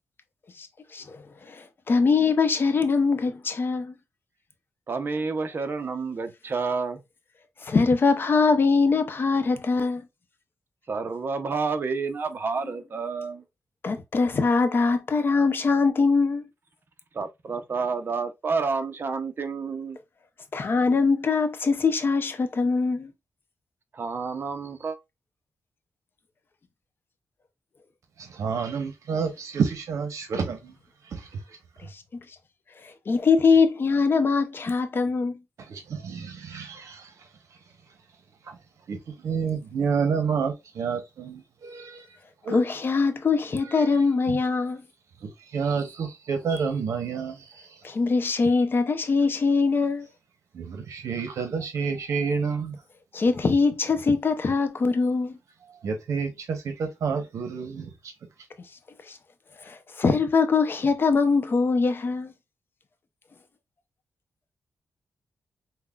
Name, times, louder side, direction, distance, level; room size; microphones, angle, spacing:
voice 1, 0.9-3.9 7.6-10.0 13.8-16.4 20.5-23.1 33.1-35.3 42.5-44.8 47.8-50.1 53.1-55.3 59.1-59.2 59.6-62.3, left 4 dB, 45° left, 0.6 m, -22 dB
voice 2, 4.9-7.0 10.9-13.4 17.1-20.0 23.9-25.0, right 4 dB, 45° right, 0.6 m, -29 dB
voice 3, 28.3-30.7 31.1-31.2 35.7-37.0 38.9-39.0 39.2-42.0 42.4-42.6 45.5-47.4 50.5-52.8 55.8-57.9, right 6 dB, 80° right, 0.8 m, -29 dB
5.7 x 2.1 x 2.3 m
wide cardioid pair, 130°, 5 cm